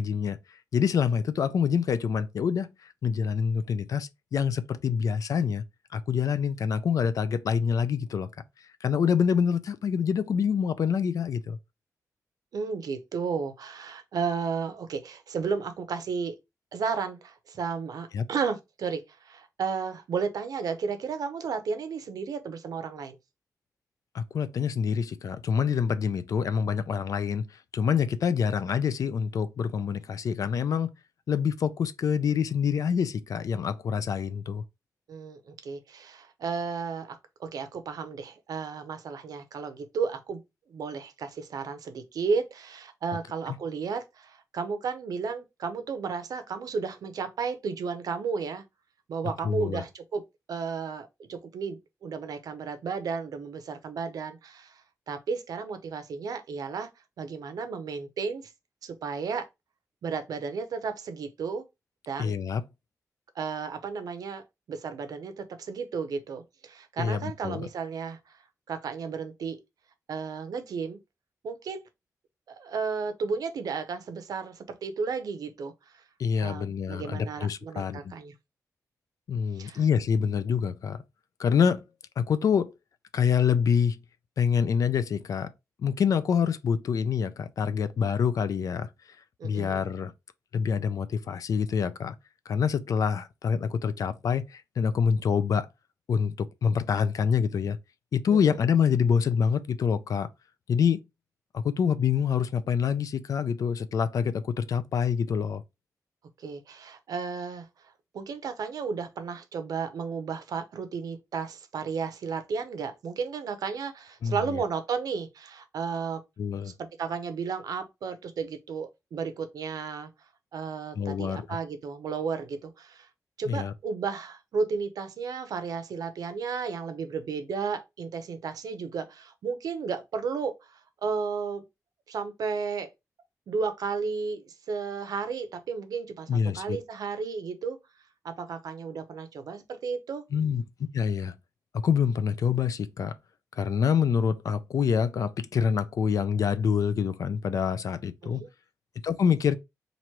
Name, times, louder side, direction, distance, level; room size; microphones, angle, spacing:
voice 1, 0.0-5.6 5.9-8.3 8.8-11.6 18.1-18.3 24.1-27.4 27.7-30.9 31.3-34.6 49.4-49.8 62.2-62.6 67.0-67.7 76.2-78.1 79.3-81.0 81.4-81.8 82.2-82.7 83.1-84.0 84.4-85.5 85.8-88.9 89.4-90.1 90.5-92.1 92.5-95.7 96.1-97.8 98.1-100.3 100.7-101.0 101.5-105.6 114.2-114.6 116.4-116.7 120.9-121.5 123.4-123.7 136.3-136.8 140.3-140.6 140.9-141.3 141.8-143.2 143.6-148.4 149.0-149.6, left 7 dB, 65° left, 0.4 m, -26 dB
voice 2, 12.5-16.4 16.7-23.2 35.1-40.4 40.7-48.6 49.1-50.2 50.5-56.9 57.2-58.5 58.8-59.5 60.0-61.6 62.1-62.4 63.4-64.4 64.7-68.4 68.7-69.6 70.1-71.0 71.4-71.8 72.6-76.0 76.4-78.3 79.6-79.8 89.4-89.8 98.3-98.6 106.4-107.7 108.1-116.2 116.6-120.1 120.5-123.1 123.4-131.6 132.1-132.9 133.5-136.3 136.5-137.8 138.2-140.2 148.2-148.5, right 5 dB, 85° right, 0.7 m, -33 dB
3.0 x 2.6 x 4.4 m
wide cardioid pair, 160°, 6 cm